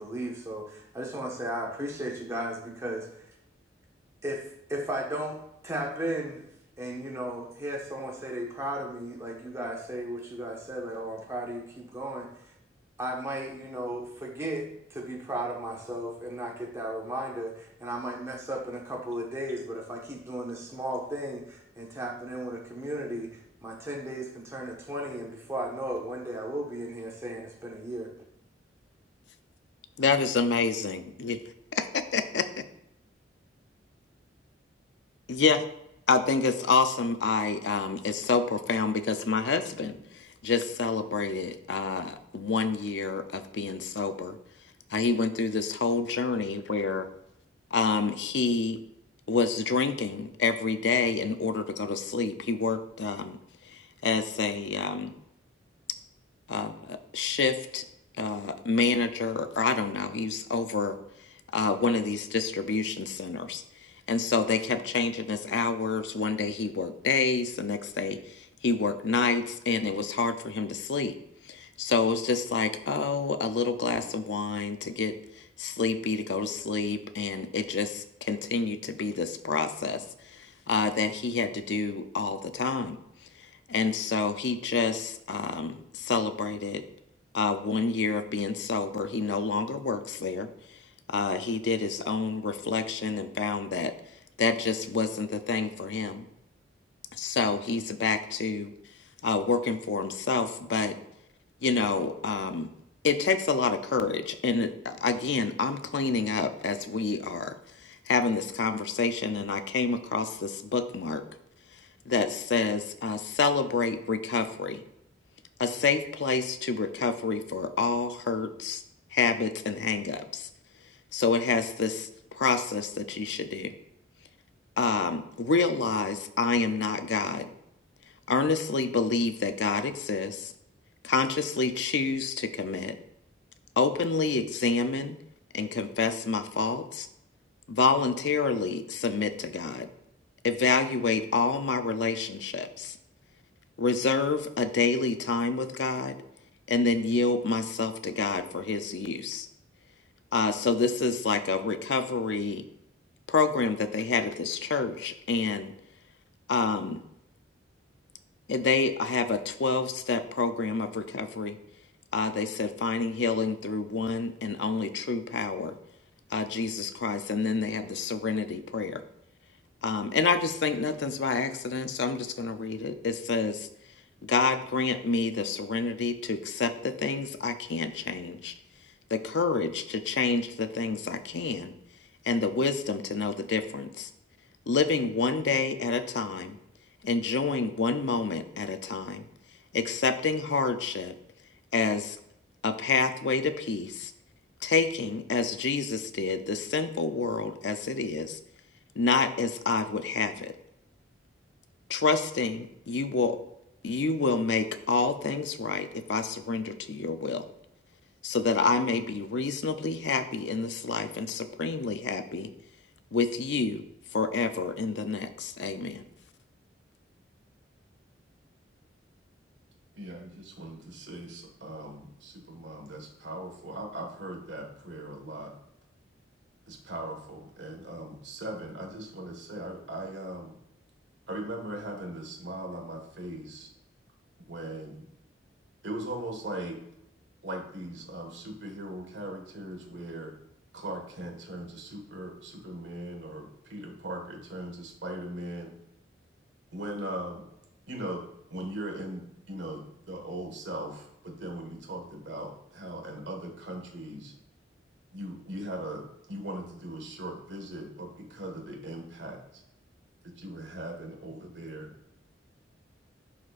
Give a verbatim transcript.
believe. So I just want to say I appreciate you guys, because if if I don't tap in and, you know, hear someone say they proud of me, like you guys say what you guys said, like, oh, I'm proud of you, keep going, I might, you know, forget to be proud of myself and not get that reminder, and I might mess up in a couple of days. But if I keep doing this small thing and tapping in with a community, my ten days can turn to twenty, and before I know it, one day I will be in here saying it's been a year. That is amazing. Yeah, I think it's awesome. I um, it's so profound, because my husband just celebrated uh, one year of being sober. Uh, he went through this whole journey where um, he was drinking every day in order to go to sleep. He worked um, as a um, uh, shift uh, manager, or I don't know, he was over uh, one of these distribution centers. And so they kept changing his hours. One day he worked days, the next day he worked nights, and it was hard for him to sleep. So it was just like, oh, a little glass of wine to get sleepy, to go to sleep. And it just continued to be this process uh, that he had to do all the time. And so he just um, celebrated uh, one year of being sober. He no longer works there. Uh, he did his own reflection and found that that just wasn't the thing for him. So he's back to uh, working for himself. But, you know, um, it takes a lot of courage. And again, I'm cleaning up as we are having this conversation, and I came across this bookmark that says, uh, Celebrate Recovery, a safe place to recovery for all hurts, habits, and hang-ups. So it has this process that you should do. Um, realize I am not God. Earnestly believe that God exists. Consciously choose to commit. Openly examine and confess my faults. Voluntarily submit to God. Evaluate all my relationships. Reserve a daily time with God, and then yield myself to God for his use. Uh, so this is like a recovery program that they had at this church, and um, they have a twelve-step program of recovery. Uh, they said finding healing through one and only true power, uh, Jesus Christ, and then they have the Serenity Prayer. Um, and I just think nothing's by accident, so I'm just going to read it. It says, God grant me the serenity to accept the things I can't change, the courage to change the things I can, and the wisdom to know the difference. Living one day at a time, enjoying one moment at a time, accepting hardship as a pathway to peace, taking, as Jesus did, the sinful world as it is, not as I would have it. Trusting you will, you will make all things right if I surrender to your will, so that I may be reasonably happy in this life and supremely happy with you forever in the next. Amen. Yeah, I just wanted to say, um, Supermom, that's powerful. I, I've heard that prayer a lot. It's powerful. And um, seven, I just want to say, I I, um, I remember having the smile on my face when it was almost like like these um, superhero characters where Clark Kent turns to Super Superman or Peter Parker turns to Spider-Man. When, uh, you know, when you're in, you know, the old self, but then when you talked about how in other countries you you had a, you wanted to do a short visit, but because of the impact that you were having over there,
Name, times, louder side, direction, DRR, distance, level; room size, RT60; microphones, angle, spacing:
voice 1, 0.0-3.2 4.2-4.4 4.7-6.4 6.8-12.3 13.0-28.1, right 1 dB, 15° right, -1 dB, 1.3 m, -35 dB
voice 2, 30.0-31.4 31.8-31.9 32.1-32.5 35.3-35.6 36.1-44.4 44.9-47.1 47.7-48.8 49.3-53.4 53.7-55.1 56.5-57.8 58.2-61.0 61.5-63.6 64.1-71.2 71.5-83.0 83.7-86.8 87.3-90.5 91.1-93.9 94.4-96.3 97.1-98.7 99.2-101.0 101.6-102.7 103.0-107.6 107.8-111.2 112.1-114.8 115.6-118.8 119.1-120.5 121.1-123.7 124.8-127.5 128.3-130.5 131.0-133.0 133.8-135.2 135.5-137.1 137.7-139.9 140.4-143.0 143.8-146.2 146.7-149.5 150.3-152.6 153.3-155.7 156.5-157.0 158.5-161.6 162.1-165.8 166.3-169.0 169.8-173.7 174.2-178.5 179.1-181.7 182.2-184.1 184.7-186.6 187.0-189.3 189.7-191.1 191.7-192.2 192.6-194.1 194.6-198.4 199.0-200.5 201.9-203.4 203.8-207.5 208.2-212.5 213.1-213.8 214.1-216.0, left 4 dB, 75° left, 10 dB, 0.5 m, -28 dB
voice 3, 220.0-225.5 226.7-230.5 231.3-233.7 234.5-235.1 235.8-236.8 237.4-240.3 240.7-245.7 246.7-247.4 247.9-248.2 248.5-254.3 255.1-259.4 260.4-261.9, right 1 dB, 85° right, 1 dB, 1.6 m, -39 dB
11.0 x 4.3 x 2.5 m, 0.79 s
head